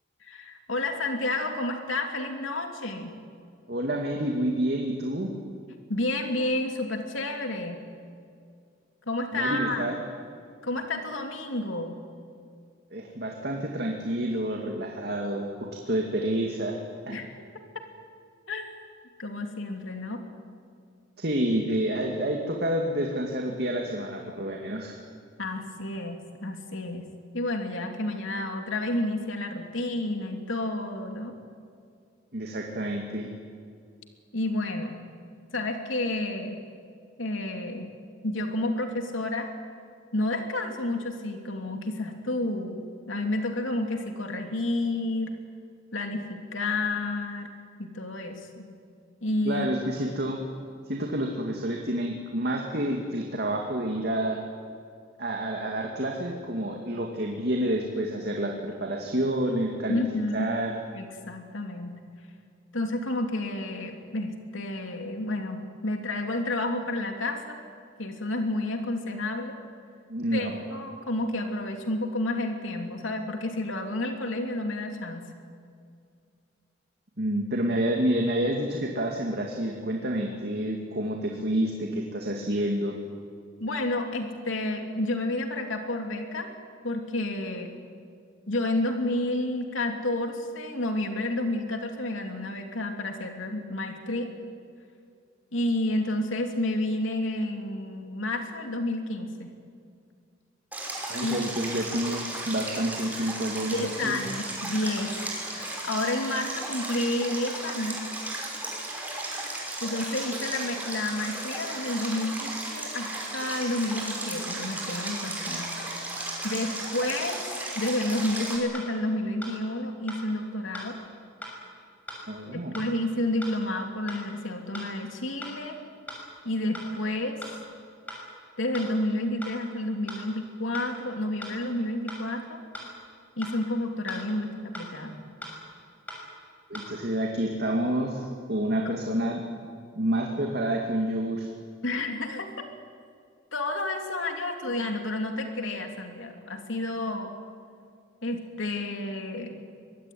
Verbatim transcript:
Hola Santiago, ¿cómo estás? Feliz noche. Hola Mary, muy bien. ¿Y tú? Bien, bien, súper chévere. ¿Cómo está, Mary, está cómo está tu domingo? eh, bastante tranquilo, relajado, un poquito de pereza. Como siempre, ¿no? Sí, de, ahí, ahí toca descansar un día a la semana por lo menos. Así es, así es. Y bueno, ya que mañana otra vez inicia la rutina y todo, ¿no? Exactamente. Y bueno, sabes que eh, yo como profesora no descanso mucho, sí, como quizás tú. A mí me toca como que sí corregir, planificar y todo eso. Claro, es Y que siento, siento que los profesores tienen más que el trabajo de ir a, a, a- a dar clases, como lo que viene después, hacer las preparaciones, ujú, calificar. exactamente. Entonces como que, este, bueno, me traigo el trabajo para la casa, que eso no es muy aconsejable, No. pero como que aprovecho un poco más el tiempo, ¿sabes? Porque si lo hago en el colegio no me da chance. Mm, Pero me había- me, me habías dicho que estabas en Brasil. Cuéntame qué, cómo te fuiste, qué estás haciendo. Bueno, este, yo me vine para acá por beca porque yo en dos mil catorce, en noviembre del dos mil catorce, me gané una beca para hacer maestría y entonces me vine en marzo del dos mil quince. Ay, ya, entonces ya tienes bastante tiempo allá en Diez Brasil. años, diez. Ahora en marzo cumplí diez años. Entonces hice la, me- la maestría desde el dos mil quince hasta el dos mil diecisiete, comencé en educación. Después, desde el dos mil diecisiete hasta el dos mil veintiuno, hice un doctorado. Oh, Después hice un diplomado por la Universidad Autónoma de Chile. Y después, desde el dos mil veintitrés hasta el dos mil veinticuatro, noviembre del dos mil veinticuatro, hice un postdoctorado en lingüística aplicada. entonces aquí estamos con una persona más preparada que un yogur. Todos esos años estudiando, pero no te creas, Santiago. Ha sido, este,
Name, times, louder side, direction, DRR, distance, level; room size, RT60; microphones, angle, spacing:
voice 1, 0.2-3.1 5.9-7.8 9.1-10.0 10.6-12.0 17.1-17.2 18.5-18.7 19.2-20.2 25.4-27.1 27.3-31.3 34.3-35.0 35.5-36.6 37.2-37.9 38.2-39.5 40.1-42.8 43.1-45.3 45.9-47.5 47.8-48.7 49.2-49.7 59.9-60.5 60.9-62.0 62.7-67.6 68.0-69.6 70.3-75.3 83.6-86.5 86.8-87.7 88.5-94.3 95.5-99.5 101.2-101.6 103.7-105.1 105.5-108.0 109.8-115.7 116.4-117.5 117.7-121.0 122.7-125.8 126.4-127.4 128.6-132.6 133.4-135.2 138.8-138.9 141.8-142.5 143.5-147.3 148.2-149.6, left 1 dB, 80° left, 4 dB, 3.0 m, -30 dB
voice 2, 3.7-5.3 9.3-10.0 12.9-16.8 17.1-17.2 21.2-24.9 32.3-33.3 49.4-50.4 50.9-54.4 55.2-60.0 60.3-60.7 70.1-70.6 77.2-82.9 101.1-104.2 122.3-122.7 136.7-139.4 139.9-141.5, right 1 dB, 55° right, 1 dB, 2.5 m, -29 dB
Stream, 100.7-118.6, right 2 dB, 10° right, 5.4 m, -35 dB
sound 1, 118.7-118.9 119.4-119.5 120.1-120.2 120.7-120.9 121.4-121.5 122.1-122.2 122.7-122.9 123.4-123.5 124.1-124.2 124.7-124.9 125.4-125.5 126.1-126.2 126.7-126.9 127.4-127.5 128.1-128.2 128.7-128.9 129.4-129.5 130.1-130.2 130.7-130.9 131.4-131.5 132.1-132.2 132.7-132.9 133.4-133.5 134.1-134.2 134.7-134.9 135.4-135.5 136.1-136.2 136.7-136.9, left 1 dB, 10° left, 6.6 m, -39 dB
24.5 x 22.0 x 9.5 m, 2.3 s
head